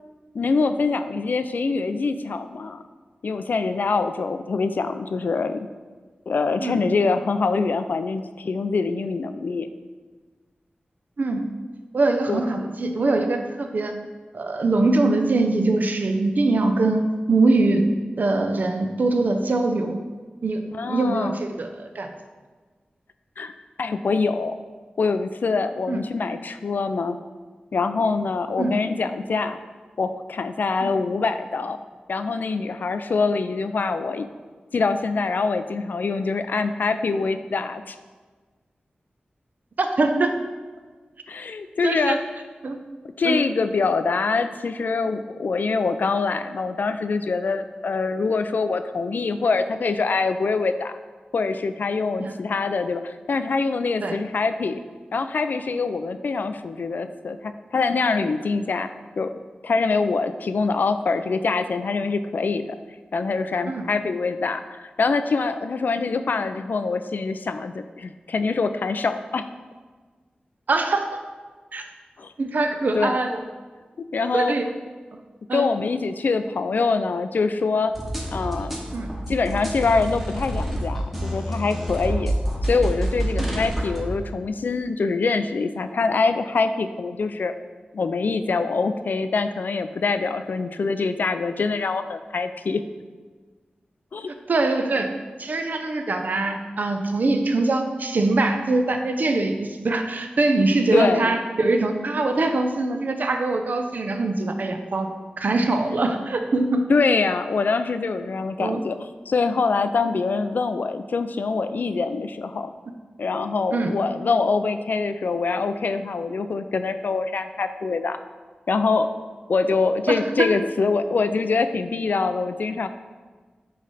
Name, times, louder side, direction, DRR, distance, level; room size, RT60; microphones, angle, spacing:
voice 1, 0.3-2.8 3.2-5.7 6.3-9.7 12.3-12.4 20.7-21.4 23.4-23.5 23.8-24.5 25.0-27.2 27.7-29.6 30.0-31.8 32.1-34.3 34.7-38.0 41.3-42.2 43.2-50.9 51.3-54.8 55.1-58.9 59.2-59.3 59.6-62.8 63.1-69.4 72.2-72.3 72.9-73.2 74.1-74.5 75.5-77.9 78.3-78.7 79.3-82.3 82.6-87.5 87.9-92.8 94.1-94.3 100.9-101.3 106.9-109.0 109.3-112.7 113.2-118.2 118.7-119.1 119.5-122.9, left 4 dB, 70° left, 10 dB, 0.4 m, -24 dB
voice 2, 11.9-14.0 14.3-17.9 18.2-20.0 20.4-22.1 25.9-26.0 28.6-28.8 30.8-31.0 39.8-40.3 41.8-42.2 42.6-42.8 43.2-43.4 52.2-52.3 54.0-54.2 63.7-63.9 70.7-71.2 71.7-71.9 72.4-73.4 74.3-74.7 75.5-75.6 78.9-79.1 83.4-83.5 94.3-95.1 95.4-106.9 108.6-108.8 113.7-113.9 120.1-120.6, right 2 dB, 65° right, 5 dB, 0.6 m, -23 dB
sound 1, 77.9-84.1, right 1 dB, 5° right, 1.1 m, -27 dB
8.8 x 3.2 x 4.1 m, 1.4 s
wide cardioid pair, 105°, 3 cm